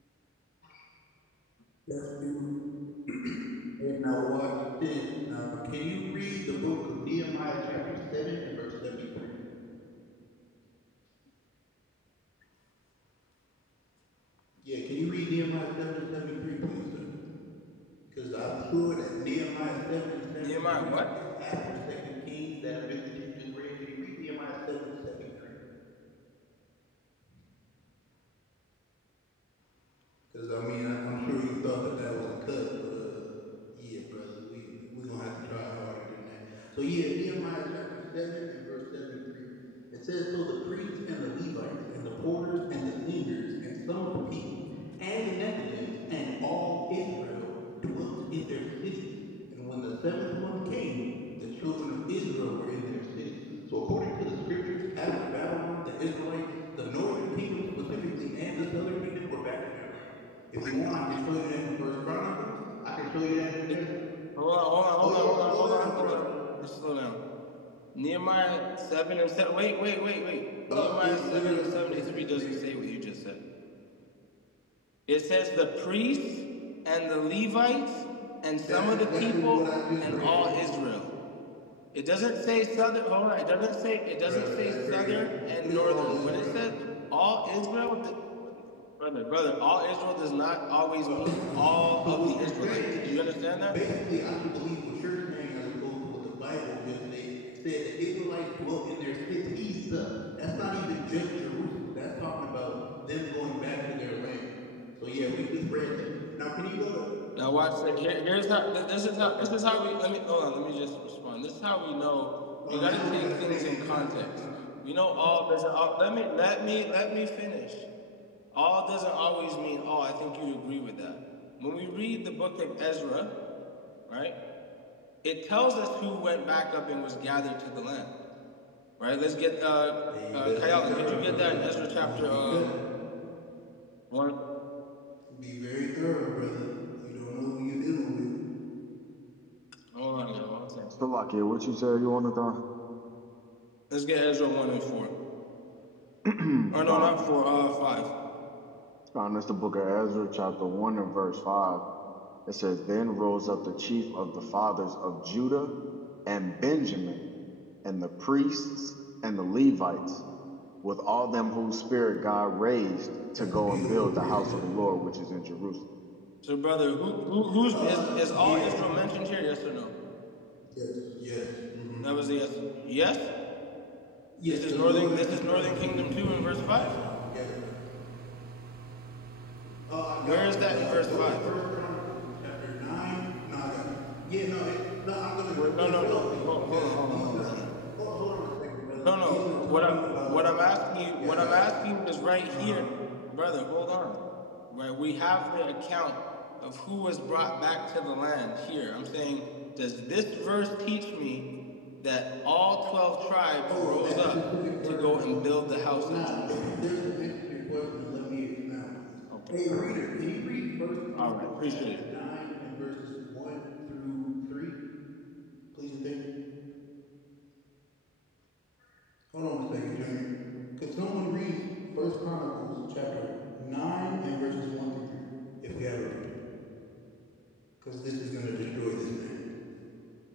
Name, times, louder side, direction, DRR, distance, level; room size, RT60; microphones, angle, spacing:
voice 1, 1.9-2.4 3.1-3.4 3.8-4.5 4.8-9.3 14.6-17.1 18.1-25.5 30.3-33.3 33.8-39.5 39.9-44.4 44.7-47.5 47.8-49.1 49.5-51.1 51.4-53.4 53.7-56.4 56.7-60.1 60.5-64.0 65.0-66.4 70.7-72.5 78.6-80.4 84.3-85.2 85.6-86.6 91.0-93.2 93.7-100.1 100.4-102.7 103.0-104.5 105.0-106.1 106.4-107.1 109.2-109.7 112.6-114.5 130.1-131.6 131.9-132.7 135.3-136.7 137.0-138.3 163.3-164.6 167.7-168.8 170.7-172.1 174.4-177.8 179.9-184.8 185.0-187.5 188.0-190.4 191.2-191.5 192.5-192.8 203.7-205.5 205.9-209.2 209.5-214.7 215.8-216.2 219.3-220.2 220.8-225.2 225.6-226.3 227.8-229.4, left 1 dB, 55° left, -3 dB, 3.2 m, -34 dB
voice 2, 20.4-21.1 64.4-66.3 66.6-67.2 67.9-73.4 75.1-76.4 76.8-78.0 78.4-79.6 80.0-81.1 81.9-86.7 87.1-88.6 89.0-93.7 107.4-112.3 112.7-114.3 114.8-117.8 118.5-121.2 121.6-123.3 124.1-124.3 125.2-128.1 129.0-130.0 130.3-132.8 134.1-134.4 139.9-140.9 143.9-145.1 146.7-148.1 166.4-169.9 172.0-173.3 174.5-176.9 179.7-179.8 180.2-181.4 185.6-187.7 188.9-192.8 193.3-194.2 194.7-196.2 196.6-199.5 199.8-201.5 202.0-204.4 205.0-206.5 209.3-209.4 211.1-212.0, left 3 dB, 85° left, 5 dB, 1.6 m, -29 dB
voice 3, 141.0-142.6 146.2-147.1 149.1-151.8 152.5-155.7 156.3-157.2 157.8-158.9 159.2-160.2 160.8-163.1 163.3-165.8, right 1 dB, 15° right, 7 dB, 1.0 m, -29 dB
sound 1, 175.6-188.6, right 4 dB, 50° right, 1.3 m, -44 dB
28.0 x 25.0 x 4.3 m, 2.8 s
head